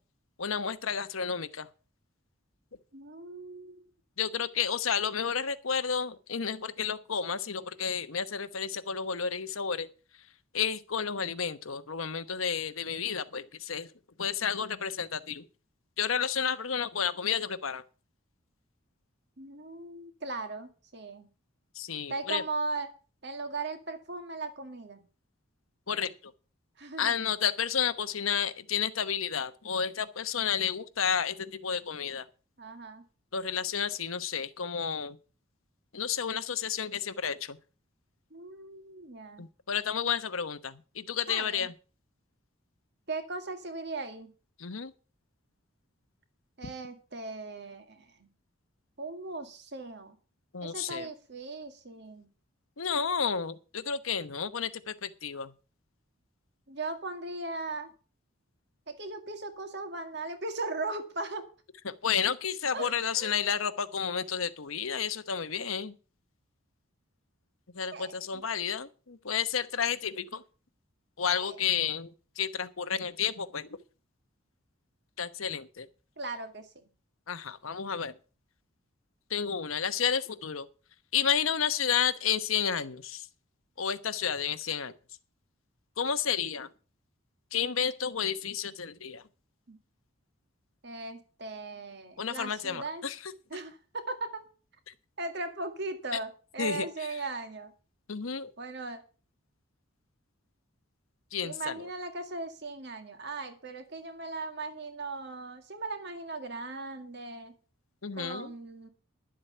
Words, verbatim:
una muestra gastronómica. Yo creo que, o sea, los mejores recuerdos, y no es porque los coma, sino porque me hace referencia con los olores y sabores, es con los alimentos, los momentos de, de mi vida, pues, que se, puede ser algo representativo. Yo relaciono a las personas con la comida que preparan. Mm, claro, sí. Sí, Está por e- como el lugar, el perfume, la comida. correcto. Ah, no, tal persona cocina, tiene esta habilidad, o esta persona le gusta este tipo de comida. Ajá. Lo relaciona así, no sé, es como, no sé, una asociación que siempre he hecho. Mm, ya. Pero está muy buena esa pregunta. ¿Y tú qué te Está llevarías? bien. ¿Qué cosa exhibiría ahí? Ujú. Este, un museo. No Ese está sé. difícil. No, yo creo que no, ponerte en perspectiva. Yo pondría, es que yo pienso cosas banales, pienso ropa. Bueno, quizás por relacionar la ropa con momentos de tu vida, y eso está muy bien. Esas respuestas son válidas. Puede ser traje típico o algo que, que transcurre en el tiempo, pues está excelente. Claro que sí. Ajá, vamos a ver. Tengo una, la ciudad del futuro. Imagina una ciudad en cien años, o esta ciudad en cien años. ¿Cómo sería? ¿Qué inventos o edificios tendría? Este, Una la farmacia más. ciudad, entre poquito, en cien años. Ujú. Bueno, Piénsalo. imagina la casa de cien años. Ay, pero es que yo me la imagino, sí me la imagino grande, Ujú. con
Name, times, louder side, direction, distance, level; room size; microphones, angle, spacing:
voice 1, 0.4-1.7 4.2-9.9 10.5-13.9 14.2-15.4 16.0-17.8 21.8-22.4 25.9-26.1 27.0-32.2 33.3-35.2 35.9-37.6 39.4-41.7 44.6-44.9 50.5-51.1 52.8-55.5 61.8-65.9 67.7-70.4 71.2-72.1 72.4-73.7 75.2-75.9 77.3-78.1 79.3-80.7 81.1-83.3 83.8-84.9 86.0-86.7 87.5-89.2 92.2-93.2 96.6-96.8 98.1-98.5 101.3-101.7 108.0-108.5, left 7 dB, 90° left, 1.0 m, -31 dB
voice 2, 2.9-3.8 19.4-21.3 22.1-22.9 23.2-25.0 26.8-27.2 32.6-33.1 38.3-39.5 41.3-41.7 43.1-44.3 46.6-48.3 49.0-50.2 50.6-52.3 56.7-57.9 58.9-61.5 62.7-63.4 67.9-68.4 71.3-71.6 76.2-76.8 89.7-89.8 90.8-93.0 93.5-94.4 95.2-97.7 98.6-99.0 101.4-107.5 108.2-108.9, right 3 dB, 55° right, 2.0 m, -38 dB
11.5 x 7.8 x 6.7 m
head